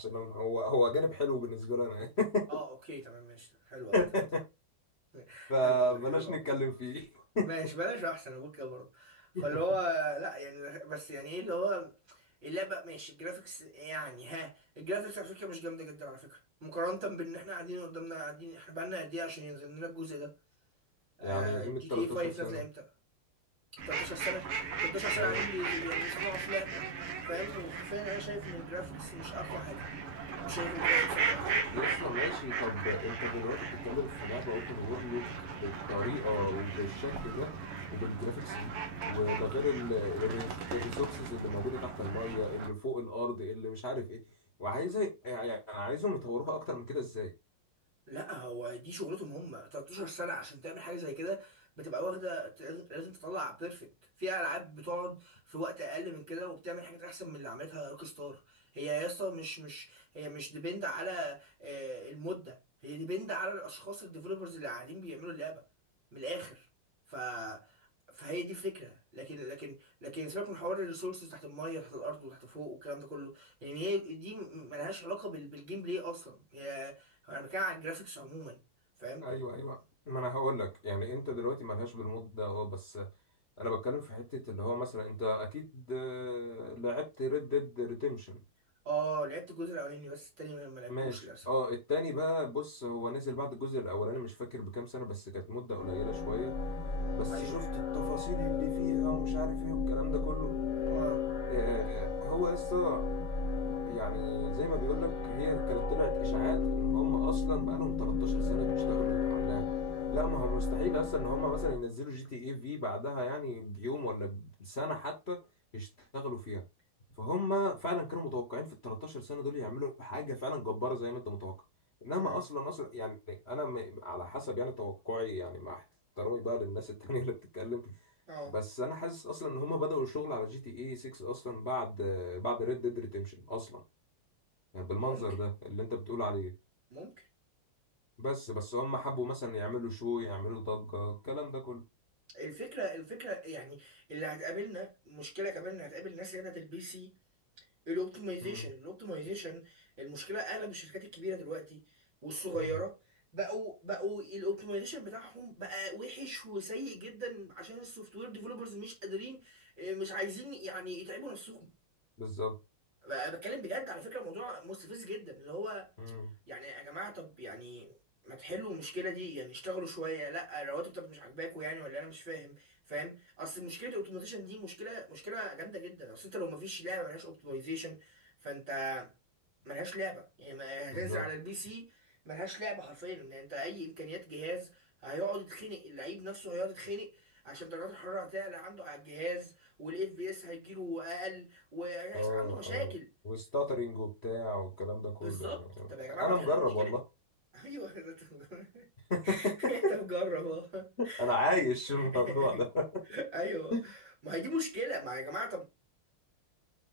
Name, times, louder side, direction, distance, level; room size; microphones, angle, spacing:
voice 1, 0.0-2.5 3.9-4.4 5.5-7.5 9.3-9.4 21.2-22.0 22.4-22.6 25.1-25.4 31.7-37.5 37.9-38.7 39.0-44.2 44.6-47.3 79.2-79.8 80.1-83.1 83.6-88.4 90.9-96.5 97.1-97.6 97.9-100.5 101.5-103.0 103.8-109.7 110.1-115.4 115.7-115.9 116.1-116.6 117.2-121.5 122.0-125.8 126.2-127.9 128.5-133.8 134.7-136.5 138.2-141.8 148.4-148.6 162.2-162.5 166.0-166.3 180.9-181.2 192.1-192.9 193.3-195.6 196.2-197.0 199.1-199.9 201.0-202.9 203.7-203.8, left 2 dB, 35° left, 1.5 m, -34 dB
voice 2, 2.5-4.0 5.1-6.4 7.5-20.3 21.2-22.9 23.9-26.9 27.3-29.8 30.4-31.5 32.0-32.2 48.1-53.9 54.2-62.6 62.8-65.6 66.1-66.6 67.1-67.8 68.1-78.6 79.0-79.3 88.8-91.5 97.3-97.6 100.9-101.2 122.2-122.4 128.3-128.5 135.0-135.2 136.9-137.1 142.3-147.1 147.9-153.0 153.3-161.7 163.0-165.9 166.5-167.9 168.2-179.1 179.7-182.0 182.2-187.2 187.4-193.1 195.2-197.0 197.5-198.9 199.2-201.3 201.9-202.6 203.1-204.0 204.2-205.6, right 1 dB, 60° right, 4.4 m, -39 dB
sound 1, 23.8-42.7, right 6 dB, 90° right, 2.2 m, -37 dB
sound 2, 95.8-111.8, left 5 dB, 75° left, 2.3 m, -33 dB
8.9 x 3.6 x 4.0 m
omnidirectional pair, 2.4 m